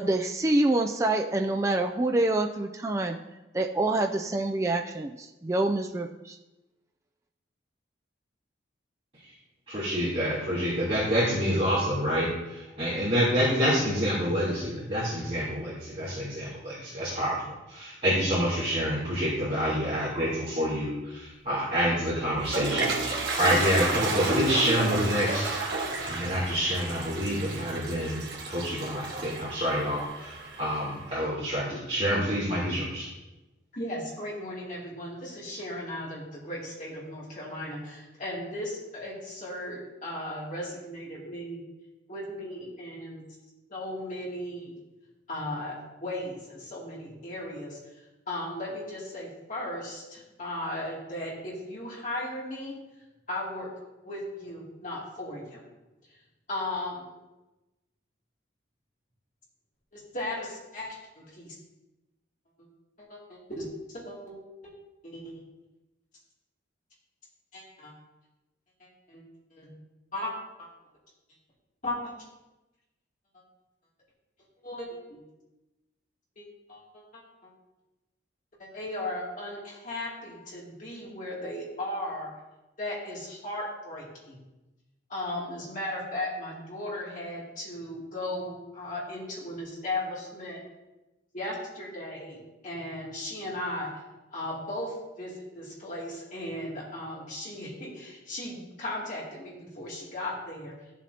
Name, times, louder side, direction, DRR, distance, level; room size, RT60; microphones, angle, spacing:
voice 1, 0.0-3.2 3.5-6.4, right 2 dB, 15° right, 3 dB, 0.3 m, -26 dB
voice 2, 9.7-25.6 26.0-33.1, equal, 35° right, -11 dB, 3.2 m, -27 dB
Toilet flush, 22.1-30.9, right 3 dB, 60° right, 1.6 m, -32 dB
voice 3, 33.7-41.6 42.1-43.2 43.7-44.8 45.3-47.8 48.3-52.7 53.3-53.7 54.0-55.6 56.5-57.2 59.9-61.6 62.6-62.7 63.0-64.7 65.0-65.4 67.5-67.9 68.8-69.2 69.5-69.7 70.1-70.3 70.6-70.7 71.8-72.1 74.6-75.2 76.4-77.5 78.6-82.3 82.8-84.4 85.1-90.6 91.3-92.4 92.6-93.9 94.3-100.7, left 1 dB, 40° left, -5 dB, 2.6 m, -36 dB
13.5 x 7.3 x 2.8 m, 1.0 s
head